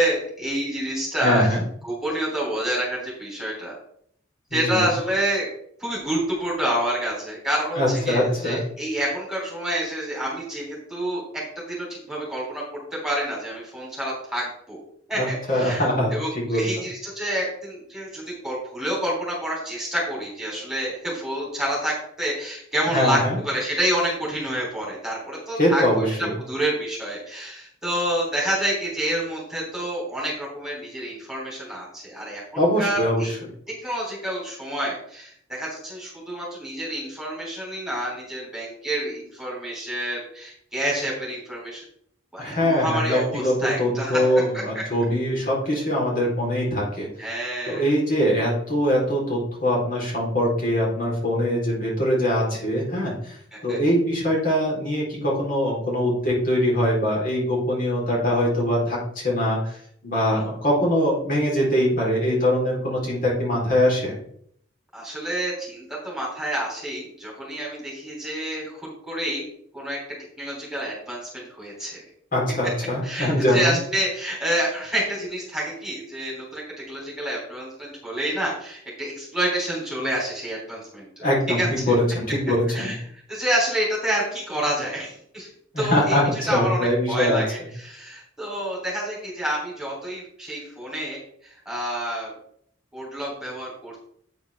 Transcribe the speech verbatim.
এই জিনিসটা হ্যাঁ, হ্যাঁ। গোপনীয়তা বজায় রাখার যে বিষয়টা, সেটা জি। আসলে খুবই গুরুত্বপূর্ণ আমার কাছে। কারণ হচ্ছে আচ্ছা, গিয়ে আচ্ছা। যে এই এখনকার সময়ে এসে যে আমি যেহেতু একটা দিনও ঠিকভাবে কল্পনা করতে পারি না যে আমি ফোন ছাড়া থাকবো। হ্যাঁ? আচ্ছা, এবং ঠিক এই বললেন। জিনিসটা যে একদিন যে যদি ক ভুলেও কল্পনা করার চেষ্টা করি যে আসলে ফোন ছাড়া থাকতে কেমন হ্যাঁ, হ্যাঁ। লাগতে পারে সেটাই অনেক কঠিন হয়ে পড়ে। তারপরে তো সে তো থাকবো সেটা অবশ্যই। দূরের বিষয়। তো দেখা যায় কি যে এর মধ্যে তো অনেক রকমের নিজের ইনফরমেশন আছে। আর এখনকার অবশ্যই, এই অবশ্যই। টেকনোলজিক্যাল সময়ে দেখা যাচ্ছে শুধুমাত্র নিজের ইনফরমেশনই না, নিজের ব্যাংকের ইনফরমেশন, ক্যাশ অ্যাপের ইনফরমেশন মানে হ্যাঁ, হ্যাঁ, মহামারী ব্যক্তিগত অবস্থা একটা। তথ্য, আ ছবি সবকিছুই আমাদের ফোনেই থাকে। তো হ্যাঁ, এই যে এত, এত তথ্য আপনার সম্পর্কে আপনার ফোনে যে ভেতরে যে আছে, হ্যাঁ? তো এই বিষয়টা নিয়ে কি কখনো কোনো উদ্বেগ তৈরি হয় বা এই গোপনীয়তাটা হয়তোবা থাকছে না বা হুম। কখনো ভেঙে যেতেই পারে। এই ধরনের কোনো চিন্তা কি মাথায় আসে? আসলে চিন্তা তো মাথায় আসেই যখনই আমি দেখি যে হুট করেই কোনো একটা টেকনোলজিক্যাল অ্যাডভান্সমেন্ট হয়েছে। আচ্ছা, আচ্ছা। যে যেমন? আসলে অ্যা একটা জিনিস থাকে কি যে নতুন একটা টেকনোলজিক্যাল অ্যাডভান্সমেন্ট হলেই না একটা এক্সপ্লয়টেশন চলে আসে সেই অ্যাডভান্সমেন্ট এর। ঠিক একদম ঠিক আছে? বলেছেন, ঠিক বলেছেন। যে আসলে এটাতে আর কি করা যায়? তো এই বিষয়টা আচ্ছা, আমার আচ্ছা অনেক এই ভয় বিষয় লাগে। আছে। তো দেখা যায় কি যে আমি যতই সেই ফোনে আ কোড লক ব্যবহার কর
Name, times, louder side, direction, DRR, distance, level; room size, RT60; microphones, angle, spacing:
voice 1, 0.0-1.5 1.8-3.8 4.5-5.5 5.8-14.8 15.1-26.1 26.5-32.4 32.8-33.3 33.7-41.8 42.3-44.3 44.7-44.8 47.2-47.8 53.7-53.8 60.3-60.4 64.9-69.5 69.7-70.0 70.4-72.0 73.0-81.9 82.7-83.0 83.3-85.5 85.8-86.2 86.5-92.3 92.9-94.1, right 1 dB, 5° right, -5 dB, 3.5 m, -28 dB
voice 2, 1.2-1.6 4.5-4.9 7.8-8.6 15.1-16.8 22.9-23.4 25.6-26.4 32.6-33.4 42.4-47.1 47.7-53.4 53.6-59.8 60.0-64.1 72.3-73.8 81.2-82.9 85.7-87.4, equal, 45° left, -4 dB, 3.8 m, -22 dB
9.1 x 8.6 x 3.5 m, 0.65 s
head